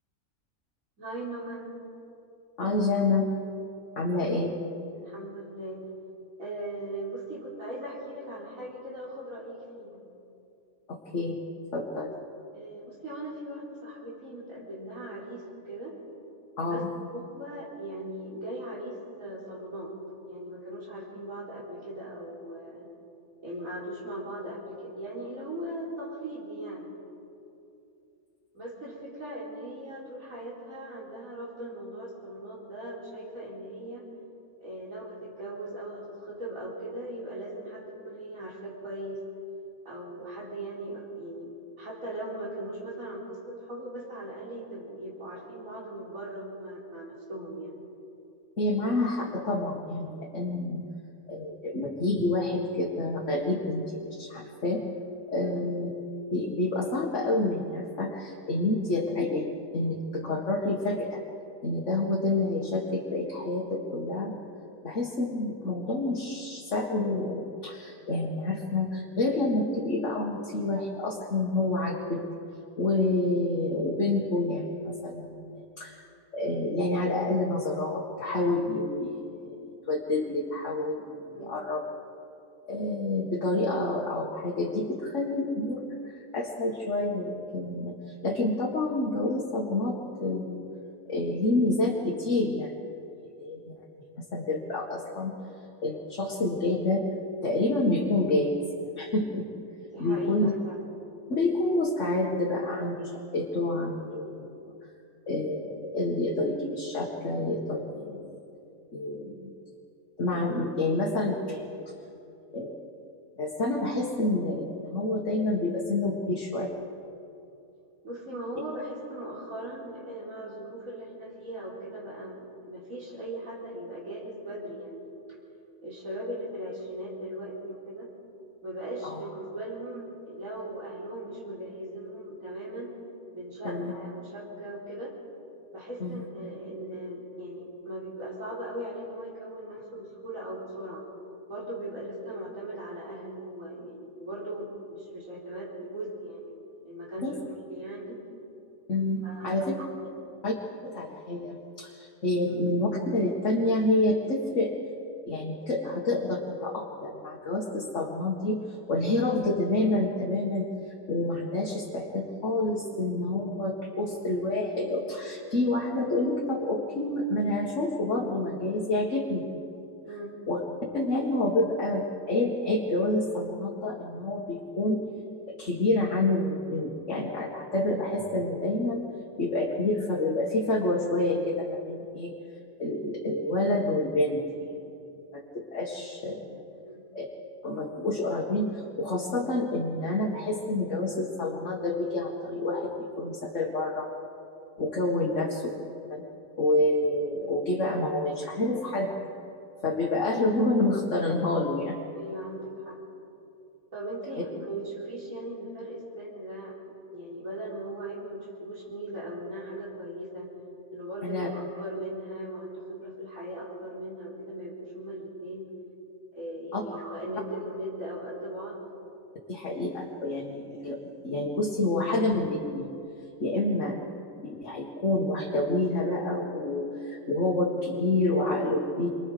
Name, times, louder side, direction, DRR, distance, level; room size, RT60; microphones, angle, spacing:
voice 1, 1.0-1.7 4.9-5.8 6.4-10.0 12.5-15.9 16.7-16.8 17.1-19.9 20.3-22.9 23.4-26.9 28.5-34.0 34.6-39.2 39.8-47.7 55.4-55.6 81.3-81.6 99.8-100.9 118.0-125.1 125.8-128.1 128.6-132.9 133.3-135.1 135.7-141.0 141.5-148.2 149.2-149.7 150.0-150.1 152.3-152.4 170.0-170.4 186.7-187.0 195.1-195.2 202.1-203.0 203.9-210.5 210.9-215.7 216.3-218.8, right 1 dB, 65° right, -5 dB, 4.8 m, -39 dB
voice 2, 2.6-3.3 4.0-4.5 10.9-11.4 11.7-12.1 16.6-16.9 48.6-50.8 51.3-54.8 55.3-55.9 56.3-61.2 61.6-64.3 64.8-72.2 72.8-76.0 76.3-81.9 82.7-87.9 88.2-90.6 91.1-92.7 93.4-93.7 94.2-95.3 95.8-97.0 97.4-98.5 99.0-99.5 100.0-100.5 101.3-104.5 105.3-108.3 108.9-109.5 110.2-111.7 112.5-112.8 113.4-116.7 129.0-129.2 133.6-133.9 136.0-136.2 147.2-147.4 148.9-149.6 150.4-150.5 150.8-154.7 155.3-158.6 158.9-160.7 161.1-169.5 170.5-170.6 170.9-175.0 175.5-179.0 179.4-182.3 182.8-184.7 185.3-186.6 187.1-187.3 187.6-188.7 189.0-194.1 194.8-195.8 196.1-196.2 196.6-199.1 199.8-202.0 211.2-211.5 216.7-216.8 219.5-222.9 223.4-224.0 224.4-229.1, left 2 dB, 55° left, -2 dB, 2.2 m, -28 dB
29.0 x 24.5 x 5.1 m, 2.7 s
omnidirectional pair, 1.5 m